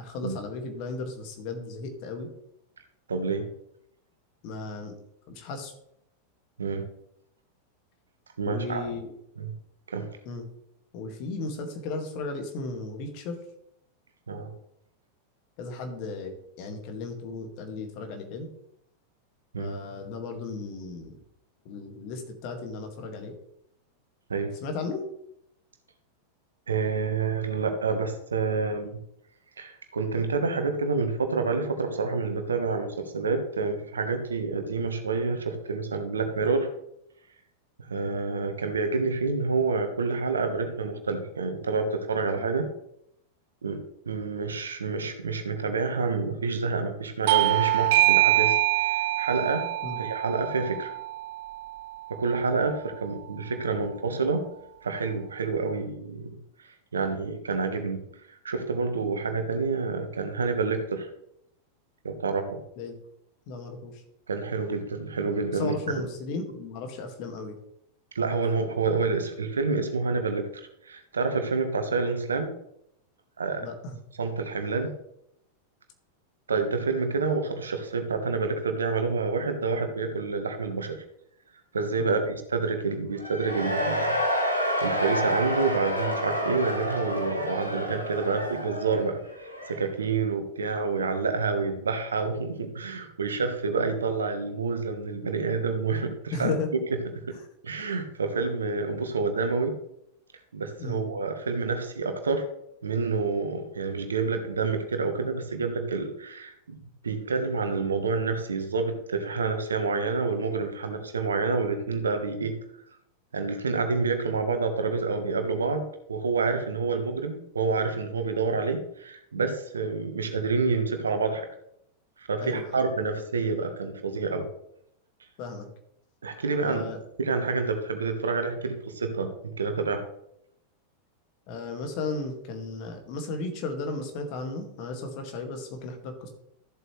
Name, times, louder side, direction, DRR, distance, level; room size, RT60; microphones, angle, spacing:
voice 1, 0.0-2.3 4.4-4.9 5.3-5.7 8.4-9.1 10.3-10.4 10.9-13.4 15.6-18.5 19.6-21.2 21.7-23.3 24.6-25.0 42.4-42.5 49.8-50.0 62.8-63.0 63.5-64.0 65.5-67.6 73.6-74.0 82.0-82.2 96.3-96.7 100.8-101.0 122.4-122.8 125.4-125.7 126.6-127.0 131.5-136.3, left 3 dB, 45° left, 5 dB, 2.0 m, -35 dB
voice 2, 3.1-3.4 6.6-6.8 8.4-8.8 9.4-9.5 9.9-10.1 14.3-14.5 19.5-19.7 24.3-24.5 26.7-29.0 29.6-36.7 37.8-42.6 43.6-43.8 44.0-49.6 49.9-50.9 52.2-54.5 54.8-56.4 56.6-58.0 58.3-61.1 62.0-62.6 64.3-65.7 68.1-72.5 73.4-73.7 74.2-74.9 76.5-81.0 81.7-84.2 84.4-96.5 96.9-97.0 97.3-97.4 97.6-99.7 100.5-102.5 102.8-106.8 107.0-112.5 113.3-115.8 116.1-121.5 122.2-124.5 126.2-129.3 129.6-130.0, right 4 dB, 70° right, 6 dB, 1.4 m, -28 dB
Bell / Doorbell, 47.3-52.3, right 18 dB, 50° right, 0.4 m, -25 dB
Cheering / Crowd, 83.2-89.9, equal, 90° right, 2.3 m, -29 dB
13.5 x 7.8 x 3.2 m, 0.75 s
figure-of-eight pair, 90°, 0 cm